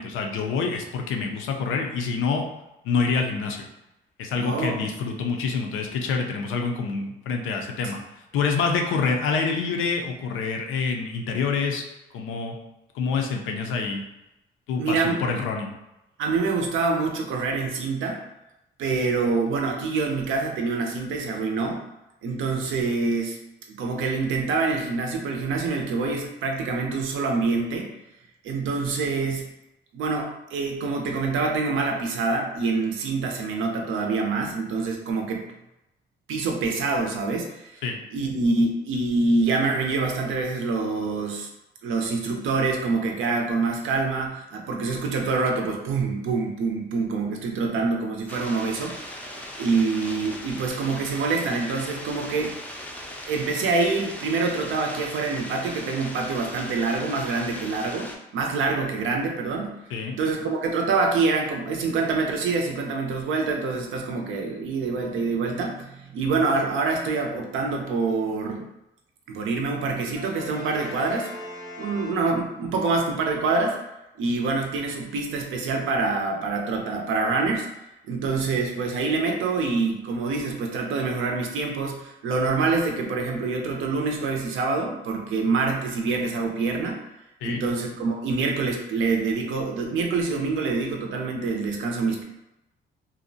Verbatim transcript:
O sea, yo voy es porque me gusta correr y si no, no iría al gimnasio. Es algo que disfruto muchísimo. Entonces, qué chévere, tenemos algo en común frente a ese tema. ¿Tú eres más de correr al aire libre o correr en interiores? ¿Cómo, cómo desempeñas ahí tu Mira, pasión por el running? A mí me gustaba mucho correr en cinta, pero bueno, aquí yo en mi casa tenía una cinta y se arruinó. Entonces, como que lo intentaba en el gimnasio, pero el gimnasio en el que voy es prácticamente un solo ambiente. Entonces, bueno, eh, como te comentaba, tengo mala pisada y en cinta se me nota todavía más. Entonces, como que piso pesado, ¿sabes? Sí. Y, y, y ya me arreglé bastante veces los, los instructores, como que queda con más calma, porque se escucha todo el rato, pues pum, pum, pum, pum, como que estoy trotando como si fuera un obeso. Y, y pues como que se molestan. Entonces, como que empecé ahí, primero trotaba aquí afuera en el patio, que tengo un patio bastante largo, más grande que largo, más largo que grande, perdón. Sí. Entonces como que trotaba aquí, eran como cincuenta metros ida, cincuenta metros vuelta, entonces estás como que ida y vuelta, ida y vuelta. Y bueno, ahora estoy optando por, por irme a un parquecito que está a un par de cuadras, no, un poco más que un par de cuadras, y bueno, tiene su pista especial para, para, trota, para runners. Entonces, pues ahí le meto y como dices, pues trato de mejorar mis tiempos. Lo normal es de que, por ejemplo, yo troto lunes, jueves y sábado, porque martes y viernes hago pierna. Entonces, como, y miércoles le dedico, miércoles y domingo le dedico totalmente el descanso a mis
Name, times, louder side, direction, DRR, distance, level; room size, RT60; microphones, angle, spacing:
voice 1, 0.0-2.4 2.8-3.7 4.2-8.0 8.3-11.8 12.1-12.5 12.9-14.0 14.7-15.7 37.8-38.0 59.9-60.2 87.4-87.6, left 5 dB, 85° left, 3 dB, 0.4 m, -26 dB
voice 2, 4.3-4.9 14.8-15.2 16.2-18.2 18.8-21.8 22.2-23.4 23.7-27.9 28.4-29.5 29.9-35.5 36.3-37.8 38.1-41.5 41.8-49.1 49.6-52.6 53.3-59.7 60.1-68.6 69.3-71.3 71.8-73.8 74.2-77.7 78.1-87.0 87.4-92.2, right 4 dB, 80° right, 2 dB, 0.5 m, -26 dB
sound 1, 48.3-58.2, left 1 dB, 5° left, 0.4 m, -39 dB
Brass instrument, 70.1-72.8, left 1 dB, 15° right, 0.7 m, -41 dB
2.5 x 2.0 x 2.6 m, 0.93 s
cardioid pair, 90°, 20 cm